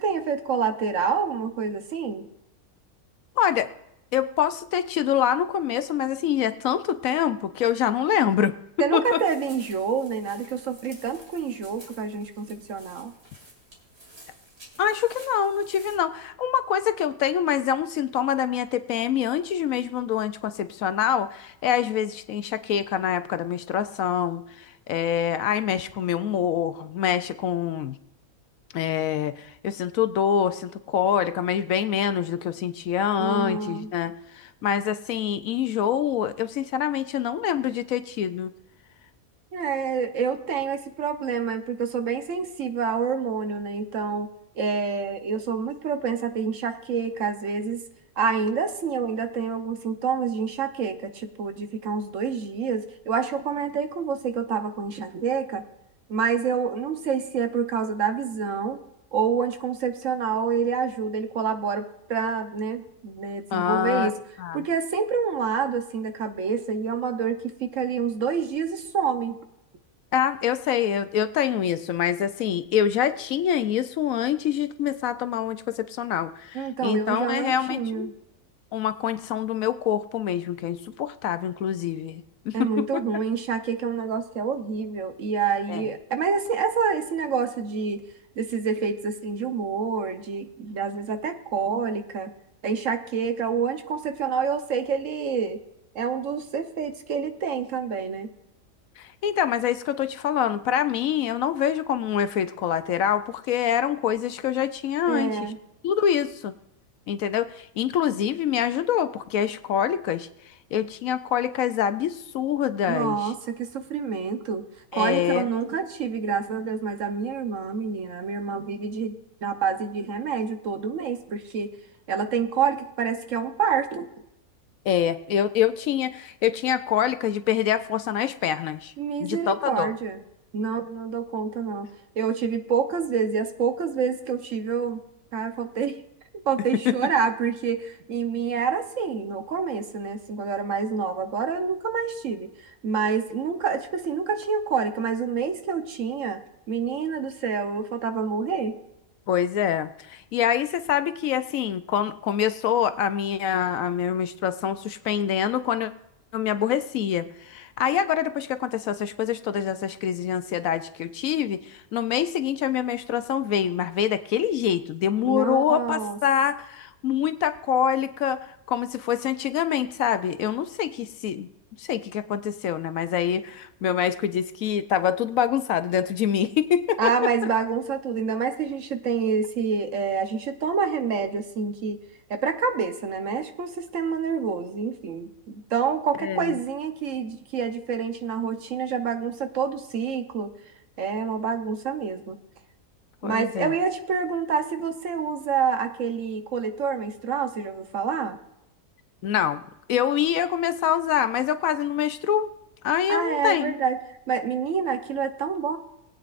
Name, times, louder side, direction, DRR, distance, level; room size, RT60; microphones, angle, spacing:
voice 1, 0.0-2.3 8.8-13.1 33.2-33.9 39.5-44.3 44.6-47.8 48.2-55.6 56.1-58.8 59.1-64.1 64.5-69.4 76.5-78.1 82.5-88.0 88.4-92.3 92.6-95.6 95.9-98.3 105.1-105.6 112.9-114.6 114.9-121.7 122.1-124.1 129.0-130.2 130.5-131.9 132.2-135.0 135.3-136.0 136.3-142.5 142.8-146.4 146.7-148.8 165.2-166.2 177.0-182.0 182.3-190.5 191.0-192.4 193.2-198.4 203.1-204.0 204.3-205.8, right 6 dB, 60° right, 8 dB, 1.2 m, -27 dB
voice 2, 3.4-3.7 4.1-8.5 8.9-9.2 14.8-28.0 28.7-38.5 63.5-64.1 64.4-64.6 70.1-78.1 78.7-82.7 82.9-83.0 85.7-85.8 99.0-105.5 105.8-106.5 107.1-110.3 110.7-113.2 114.9-115.5 124.9-128.9 129.2-129.9 136.9-137.0 149.3-155.9 156.3-171.5 171.8-177.1 186.2-186.6 193.2-193.7 199.2-199.6 199.9-202.5 202.8-203.7, left 9 dB, 70° left, 12 dB, 1.0 m, -25 dB
sound 1, 9.0-16.0, right 1 dB, 45° right, 2.7 m, -51 dB
20.5 x 8.9 x 2.5 m, 0.84 s
omnidirectional pair, 1.5 m